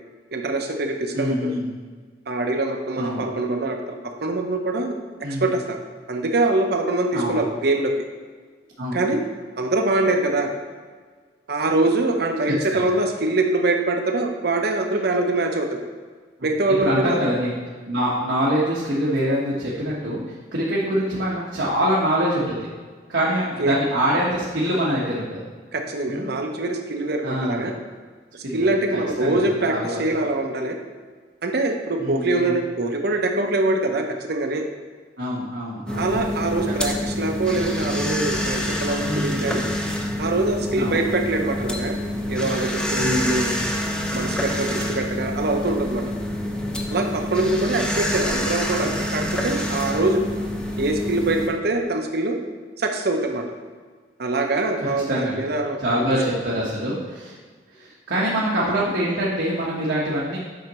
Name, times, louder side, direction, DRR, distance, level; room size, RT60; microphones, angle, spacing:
voice 1, 0.3-1.5 2.3-4.9 5.3-5.8 6.1-7.9 8.9-9.2 9.6-10.5 11.5-15.8 16.4-17.2 23.6-23.8 25.7-27.7 28.3-30.8 31.4-34.7 36.0-39.6 40.2-42.0 42.3-43.4 44.1-46.0 46.9-50.2 50.8-52.4 52.8-53.4 54.2-55.8, right 2 dB, 60° right, 3 dB, 0.8 m, -23 dB
voice 2, 1.1-1.7 3.0-3.2 5.2-5.5 7.1-7.4 8.8-9.0 12.7-12.8 16.8-17.5 17.9-22.7 23.1-25.4 26.1-26.3 27.2-27.7 28.4-28.7 29.2-30.0 32.0-32.5 35.2-36.1 39.0-39.5 40.7-41.0 43.0-43.6 55.1-55.5 55.8-57.3 57.7-60.4, equal, 85° right, -7 dB, 1.3 m, -24 dB
sound 1, 35.9-51.5, left 1 dB, 5° left, 0.7 m, -27 dB
9.0 x 5.8 x 3.1 m, 1.5 s
head